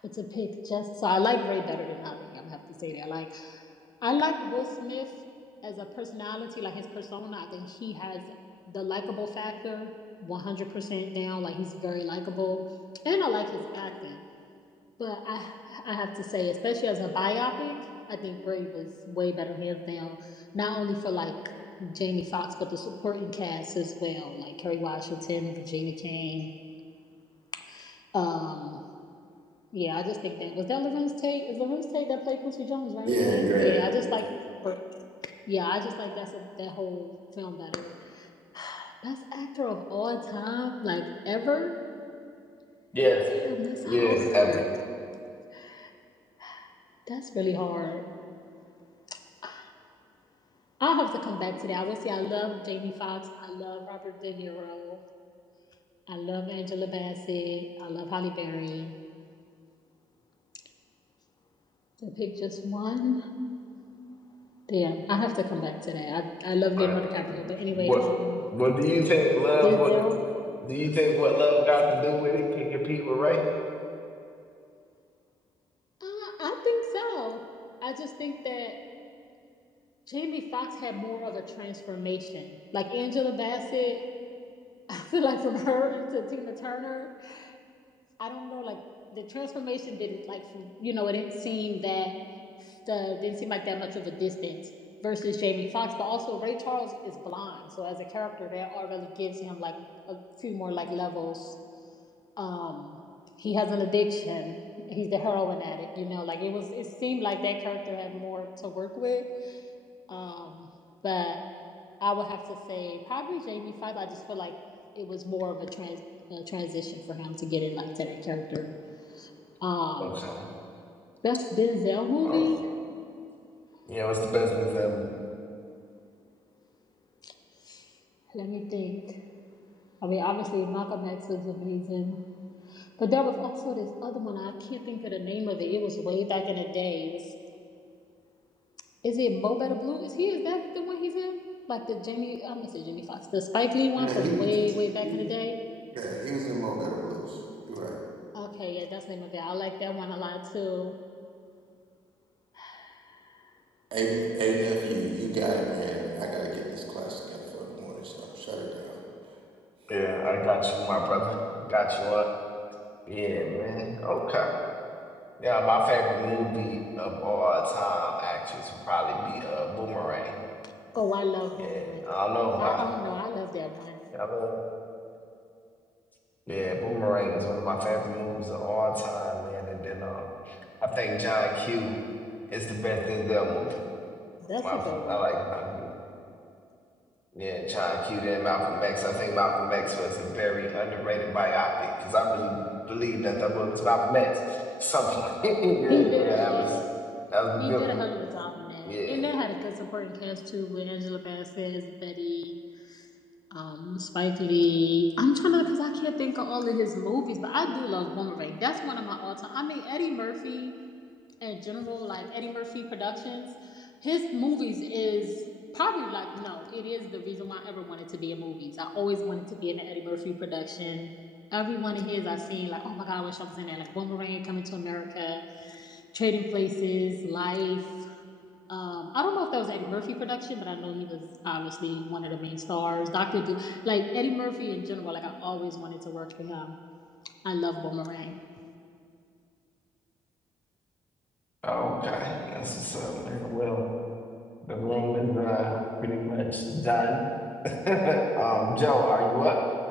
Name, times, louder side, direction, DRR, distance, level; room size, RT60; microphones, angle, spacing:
voice 1, 0.0-3.7 4.0-5.1 5.6-8.2 8.7-9.9 10.2-12.6 13.0-14.2 15.0-17.8 18.1-21.3 21.8-26.5 27.5-28.8 29.7-34.3 34.6-34.8 35.2-38.3 38.5-41.7 43.3-44.7 45.5-45.9 46.4-46.7 47.1-48.0 49.1-49.7 50.8-55.0 56.1-58.9 62.0-63.3 64.7-68.4 69.6-70.2 76.0-77.4 77.8-78.8 80.1-84.0 84.9-87.6 88.2-88.8 89.1-92.1 92.6-94.6 95.0-99.7 100.1-101.6 102.4-103.0 103.4-104.6 104.9-109.6 110.1-110.7 111.0-111.4 112.0-114.5 115.0-116.0 116.3-118.7 119.0-119.3 119.6-120.3 121.2-122.6 127.2-127.3 127.6-127.9 128.3-129.2 130.0-132.2 132.6-137.3 139.0-141.4 141.7-145.6 148.3-150.9 152.5-153.5 170.6-172.0 172.6-174.0 184.5-185.3 195.9-196.8 197.6-202.6 202.8-203.1 203.5-210.7 211.4-215.3 215.7-221.1 221.5-228.2 228.7-236.8 237.4-238.4, left 4 dB, 45° left, 9 dB, 0.5 m, -31 dB
voice 2, 33.0-33.8 144.0-144.4 145.0-145.2 145.9-148.0 153.9-159.0, right 2 dB, 60° right, 1 dB, 1.5 m, -30 dB
voice 3, 42.9-43.2 43.8-44.6 66.8-66.9 67.7-68.0 68.5-70.0 70.6-73.4 120.0-120.5 122.2-122.4 123.9-125.1 159.9-162.3 163.1-164.5 165.4-170.4 171.6-172.8 174.1-174.5 176.5-180.6 180.8-181.9 182.5-183.8 184.6-185.9 187.3-192.6 192.9-196.6 197.3-197.9 198.8-199.2 241.6-243.8 244.7-247.3 247.6-249.6, left 1 dB, 15° left, 1 dB, 1.5 m, -27 dB
7.5 x 6.6 x 5.7 m, 2.4 s
supercardioid pair, 55°, 10 cm